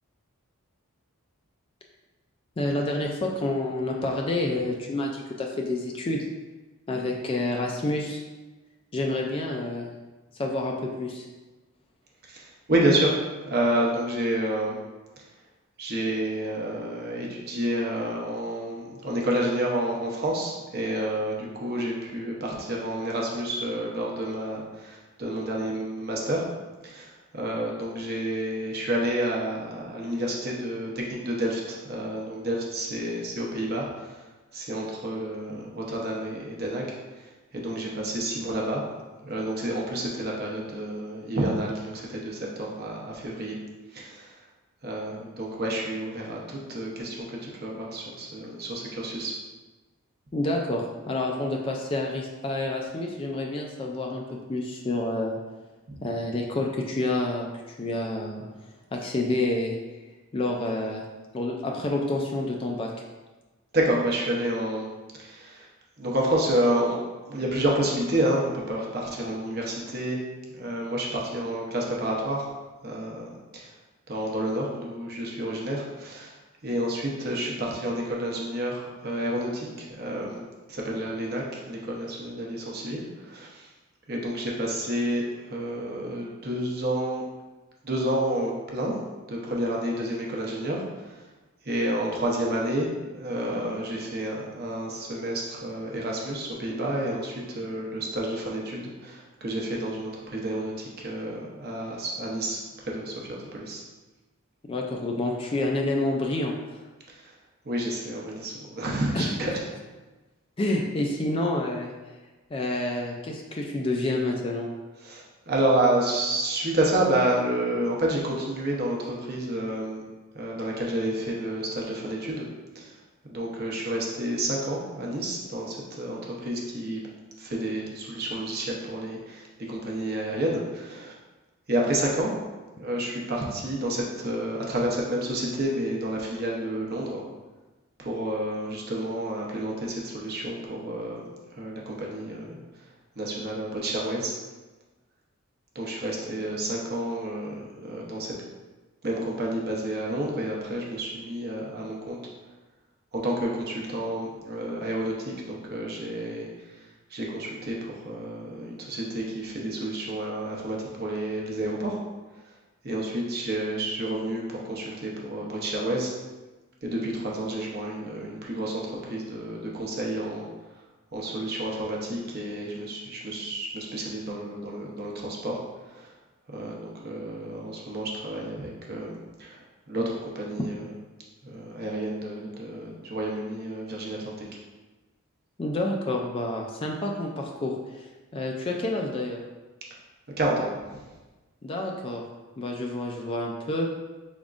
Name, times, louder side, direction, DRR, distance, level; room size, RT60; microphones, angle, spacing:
voice 1, 2.6-6.2 6.9-8.2 8.9-9.9 10.3-11.2 50.3-55.4 56.0-58.5 58.9-59.8 60.3-61.0 61.3-62.9 104.7-106.8 109.1-109.3 110.6-111.9 112.5-114.7 180.6-180.7 185.6-188.1 188.3-189.4 191.6-192.2 192.6-193.9, left 2 dB, 25° left, 0 dB, 0.3 m, -28 dB
voice 2, 12.2-14.8 15.8-26.4 26.8-34.2 34.5-36.9 37.5-38.8 39.2-43.6 43.9-44.3 44.8-49.3 55.9-56.0 63.7-64.9 65.2-65.7 66.0-67.0 67.3-70.2 70.5-72.5 72.8-73.7 74.1-76.3 76.6-80.4 80.7-83.7 84.1-87.2 87.8-89.0 89.3-91.1 91.6-103.8 107.2-107.3 107.6-109.5 115.0-120.0 120.3-122.4 122.7-122.9 123.3-127.0 127.4-131.1 131.7-132.3 132.8-137.2 138.0-141.2 141.6-142.6 143.2-144.3 145.7-148.3 149.0-152.2 153.1-156.5 157.1-162.0 162.8-166.1 166.8-170.5 171.1-175.6 175.9-176.1 176.5-179.6 179.9-180.9 181.4-184.3 190.4-190.7, right 1 dB, 45° right, -2 dB, 0.8 m, -29 dB
5.0 x 3.5 x 2.5 m, 1.2 s
head